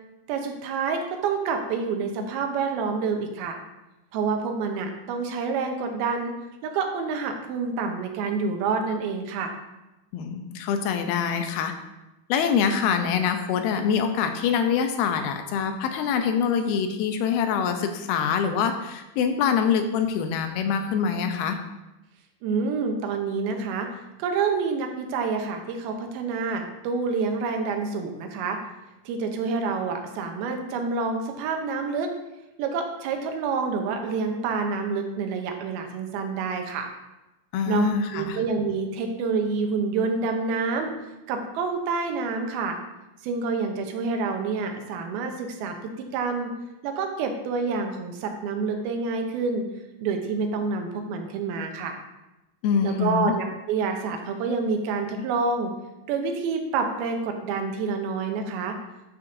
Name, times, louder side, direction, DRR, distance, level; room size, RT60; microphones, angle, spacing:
voice 1, 0.3-3.6 4.1-6.3 6.6-9.5 22.4-23.9 24.2-28.6 29.1-32.1 32.6-36.9 37.7-40.9 41.3-42.8 43.2-46.5 46.8-49.7 50.0-52.0 52.8-55.7 56.1-58.8, right 4 dB, 90° right, 4 dB, 2.7 m, -28 dB
voice 2, 10.1-11.7 12.3-21.6 37.5-38.4 52.6-53.3, left 7 dB, 85° left, 6 dB, 2.6 m, -25 dB
11.5 x 5.8 x 2.6 m, 0.99 s
omnidirectional pair, 4.3 m